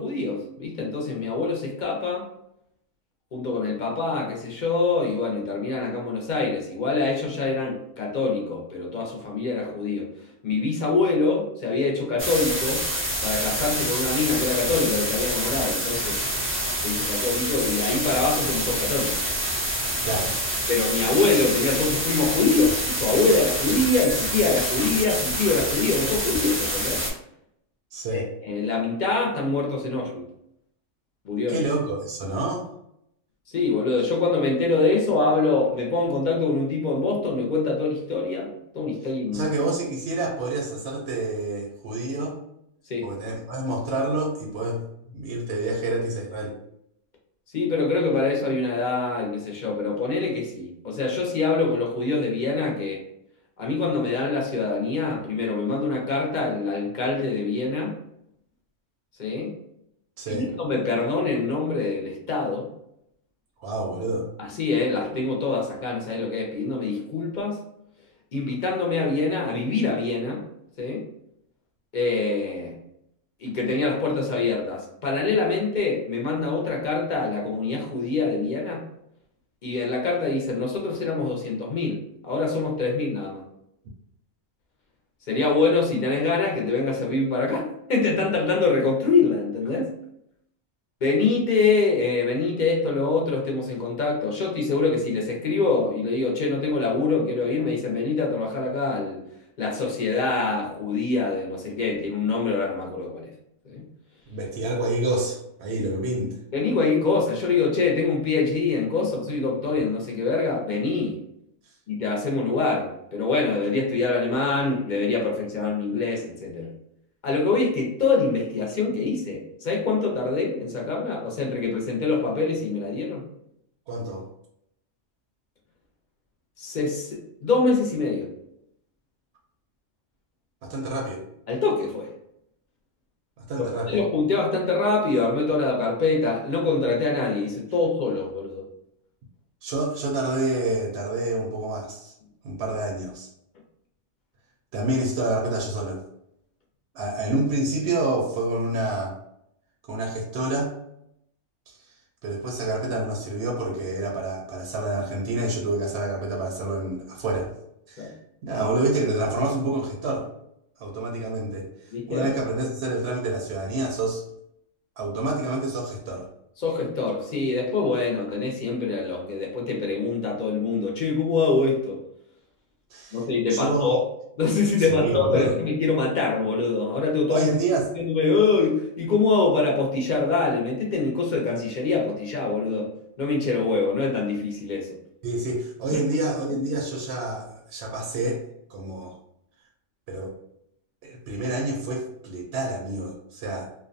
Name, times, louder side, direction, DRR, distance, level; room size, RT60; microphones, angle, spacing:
voice 1, 0.0-2.3 3.3-10.1 10.4-12.9 13.2-16.2 16.8-19.2 20.7-27.1 28.1-30.3 31.2-31.7 33.5-39.5 42.9-43.1 47.5-53.0 53.6-58.0 59.2-59.5 60.3-62.7 64.4-67.6 68.3-70.5 70.8-71.1 71.9-72.8 73.4-78.8 79.6-83.4 85.3-89.9 91.0-99.2 99.6-103.3 103.6-103.8 106.5-111.2 111.9-116.7 117.2-123.2 126.6-128.3 131.5-132.1 133.6-138.7 158.0-158.1 161.9-162.3 166.6-172.0 173.1-174.0 174.4-177.5 177.9-182.9 183.2-185.0 185.9-186.0, left 4 dB, 50° left, -1 dB, 0.6 m, -24 dB
sound 1, 12.2-27.1, right 1 dB, 20° right, 0.4 m, -27 dB
voice 2, 27.9-28.3 31.5-32.7 39.3-42.4 43.0-44.8 45.1-46.6 60.2-60.5 63.6-64.3 104.3-106.3 123.9-124.2 130.6-131.2 133.4-134.0 139.6-142.1 142.4-143.3 144.7-146.0 146.9-149.1 149.9-150.7 151.7-151.8 152.2-157.5 157.9-158.1 158.4-160.3 160.8-161.7 162.1-164.2 165.0-166.3 172.9-173.2 173.5-174.0 174.8-175.5 177.3-177.9 185.2-188.4 188.7-189.1 190.1-190.3 191.0-193.7, right 2 dB, 70° right, -1 dB, 0.8 m, -28 dB
2.4 x 2.1 x 2.5 m, 0.76 s
omnidirectional pair, 1.3 m